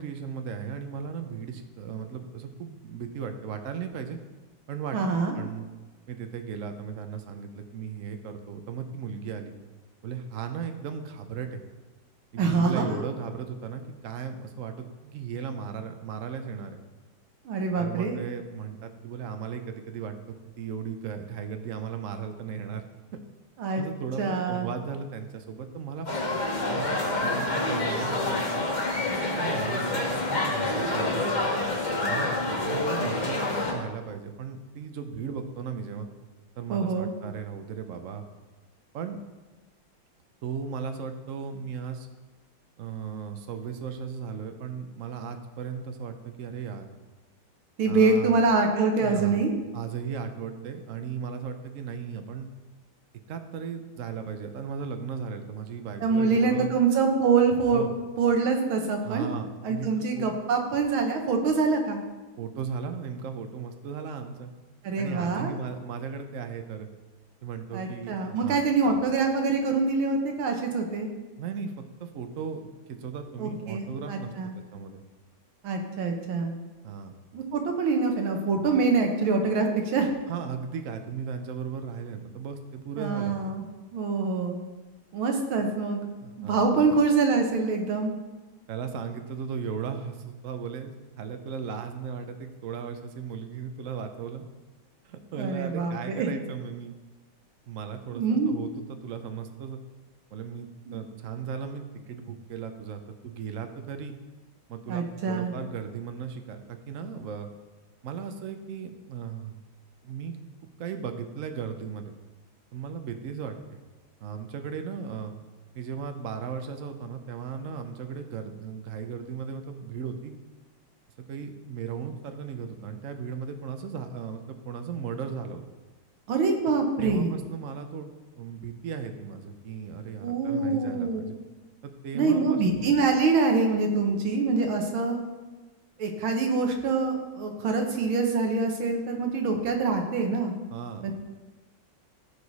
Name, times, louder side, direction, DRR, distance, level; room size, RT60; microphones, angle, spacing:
voice 1, 0.0-4.2 4.7-5.7 6.1-9.5 10.0-11.6 12.3-16.8 17.7-22.8 23.7-26.1 26.7-28.7 29.3-31.3 32.1-36.1 36.6-38.2 38.9-39.2 40.4-42.1 42.8-46.8 47.9-48.4 49.0-49.4 49.7-52.5 53.3-56.7 57.7-57.9 59.0-60.3 62.4-64.5 65.0-66.9 67.4-69.0 71.4-74.3 74.7-75.0 76.8-77.1 80.3-83.5 86.2-86.8 88.7-94.5 95.0-96.9 97.7-99.8 100.3-104.1 104.7-107.5 108.0-109.6 110.0-110.4 110.6-112.1 112.7-113.8 114.2-115.3 115.7-120.3 121.3-125.6 127.0-128.1 128.4-131.3 131.8-132.9 140.7-141.1, right 6 dB, 65° right, 7 dB, 0.8 m, -36 dB
voice 2, 4.9-5.3 12.4-12.9 17.5-18.2 23.6-23.8 24.2-24.7 36.7-37.1 47.8-49.5 56.0-57.8 58.2-59.3 59.6-62.0 64.8-65.5 67.7-71.1 73.4-74.6 75.6-76.5 77.3-80.1 83.0-83.6 83.9-84.6 85.1-86.1 86.4-88.2 95.3-96.3 98.1-98.6 100.9-101.0 104.9-105.5 126.3-127.3 130.2-131.2 132.1-135.2 136.0-140.5 141.0-141.1, right 4 dB, 80° right, 3 dB, 1.9 m, -25 dB
sound 1, 26.1-33.7, left 2 dB, 25° left, 1.2 m, -27 dB
14.5 x 4.9 x 4.1 m, 1.2 s
omnidirectional pair, 2.2 m